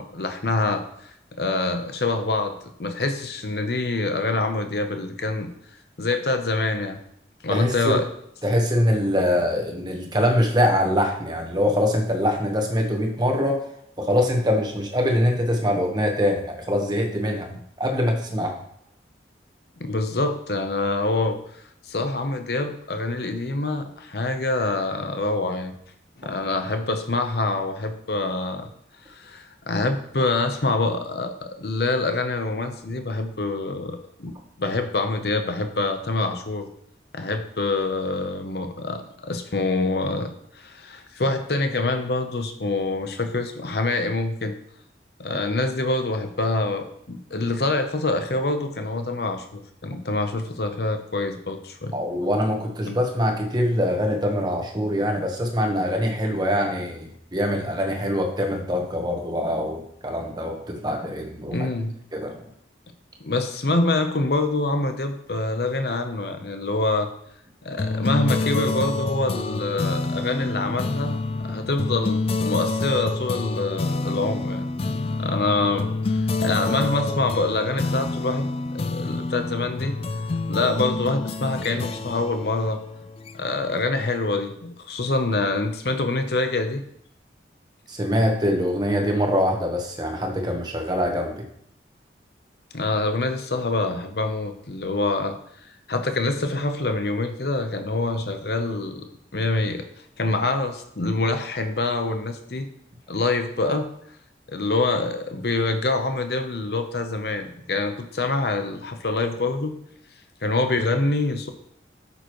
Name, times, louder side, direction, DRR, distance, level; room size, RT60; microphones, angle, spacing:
voice 1, 0.0-2.5 2.8-5.5 6.0-7.0 7.4-8.1 19.8-25.8 26.2-28.7 29.1-34.3 34.6-36.7 37.1-44.6 45.2-51.9 52.9-53.0 61.5-61.9 63.2-67.1 67.6-71.1 71.4-74.7 75.2-80.0 80.5-82.8 83.3-86.8 92.7-95.4 95.9-99.9 100.2-102.7 103.1-103.9 104.5-109.8 110.4-111.5, left 2 dB, 60° left, 7 dB, 0.9 m, -25 dB
voice 2, 7.5-8.0 8.4-13.6 14.0-17.5 17.8-18.5 51.9-61.7 62.1-62.3 87.9-91.4, equal, 25° right, 2 dB, 1.2 m, -23 dB
sound 1, 67.8-83.7, left 3 dB, 30° left, 0.3 m, -27 dB
8.9 x 7.0 x 3.1 m, 0.70 s
head